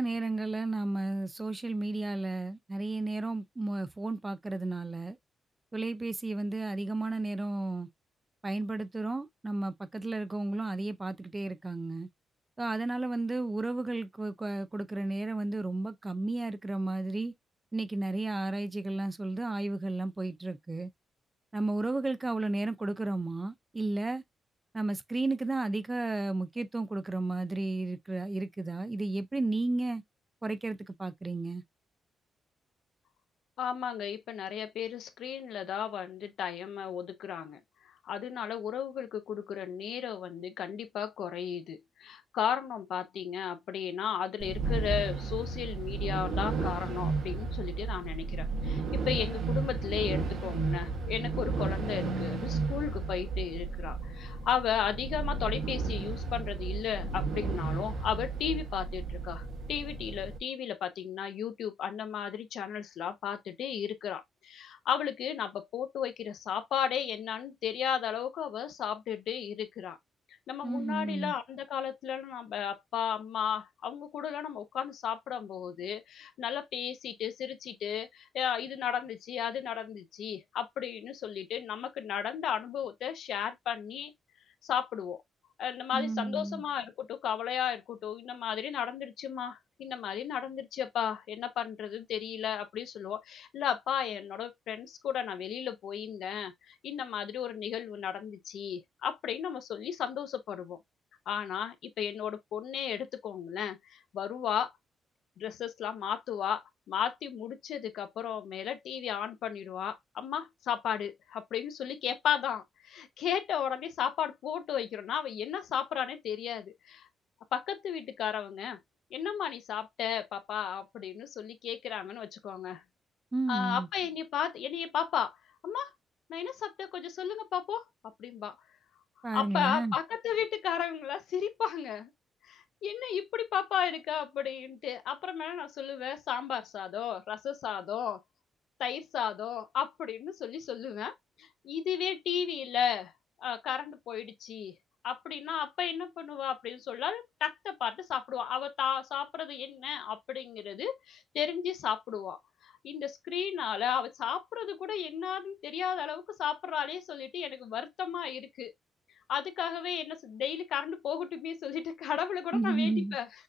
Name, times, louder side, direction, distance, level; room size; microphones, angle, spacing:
voice 1, 0.0-5.2 5.7-7.9 8.4-12.1 12.6-17.3 17.7-20.9 21.5-24.2 24.7-30.0 30.4-31.6 70.6-71.3 85.9-86.6 123.3-123.9 129.2-129.9 162.5-163.2, right 2 dB, 15° right, 0.4 m, -33 dB
voice 2, 33.6-37.6 37.8-70.0 70.5-84.1 84.6-85.2 85.6-100.8 101.3-104.7 105.4-117.1 117.5-118.8 119.1-122.8 123.5-125.4 125.6-125.9 126.3-127.9 128.2-128.6 129.3-132.1 132.5-138.2 138.8-143.1 143.4-144.7 145.0-158.7 159.3-163.3, left 8 dB, 80° left, 0.8 m, -34 dB
sound 1, 44.4-60.4, right 4 dB, 70° right, 1.1 m, -33 dB
6.3 x 2.5 x 2.6 m
wide cardioid pair, 165°, 0 cm